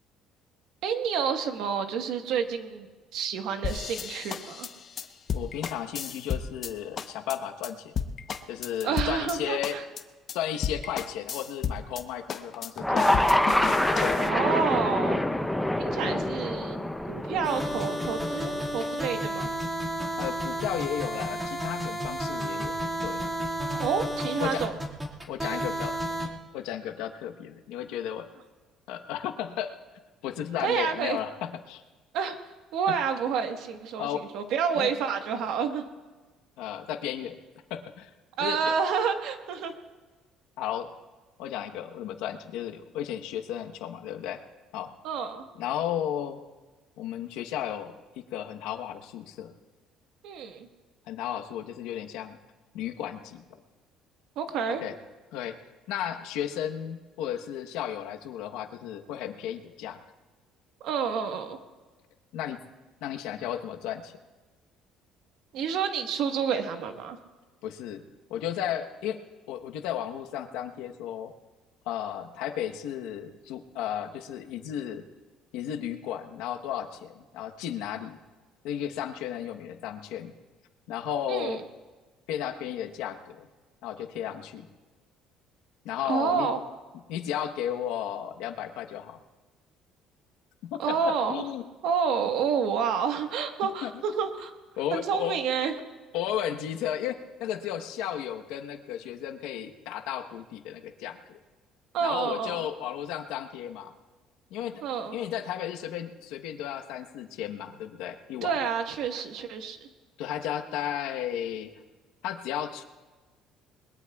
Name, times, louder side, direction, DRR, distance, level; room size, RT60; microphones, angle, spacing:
voice 1, 0.8-4.7 8.8-9.8 14.2-15.2 15.8-19.5 23.7-24.7 25.4-25.6 30.6-31.2 32.1-32.4 32.7-35.8 38.4-39.7 45.0-45.5 50.2-50.7 54.4-54.8 60.8-61.6 65.5-67.2 81.3-81.6 86.1-86.6 90.8-91.4 91.8-94.5 94.9-95.8 101.9-102.7 104.8-105.2 108.4-109.9, right 6 dB, 70° right, 6 dB, 1.3 m, -29 dB
sound 1, 3.6-6.7 7.0-7.3 7.6-7.7 8.0-9.3 9.6-10.0 10.3-10.4 10.6-12.0 12.3-14.3, left 7 dB, 40° left, 0.9 m, -32 dB
voice 2, 5.3-7.9 8.5-9.8 10.3-13.2 14.0-14.3 16.0-16.2 20.2-22.7 23.0-23.2 24.4-24.6 25.3-25.9 26.5-28.3 28.9-29.8 30.2-31.8 34.0-34.2 34.8-34.9 36.6-37.3 37.7-38.1 38.4-38.7 40.6-40.9 41.4-44.4 44.7-44.9 45.6-46.4 47.0-47.9 48.3-49.5 51.1-52.4 52.7-53.4 54.7-54.9 55.3-55.6 55.9-60.0 62.3-62.6 63.0-64.1 67.6-68.0 68.3-69.2 69.5-71.3 71.9-75.0 75.5-78.2 78.6-80.3 80.9-81.6 82.3-83.5 83.8-84.7 85.8-86.5 87.1-89.2 90.6-91.6 93.8-94.0 94.8-95.4 96.1-101.4 102.0-103.9 104.5-104.8 105.1-108.5 110.2-111.7 112.2-112.8, left 10 dB, 85° left, 6 dB, 1.0 m, -34 dB
sound 2, 12.8-19.0, left 1 dB, 5° left, 0.7 m, -26 dB
sound 3, 17.4-26.3, equal, 15° right, 2.0 m, -32 dB
21.5 x 21.0 x 2.3 m, 1.3 s
cardioid pair, 130°, 0 cm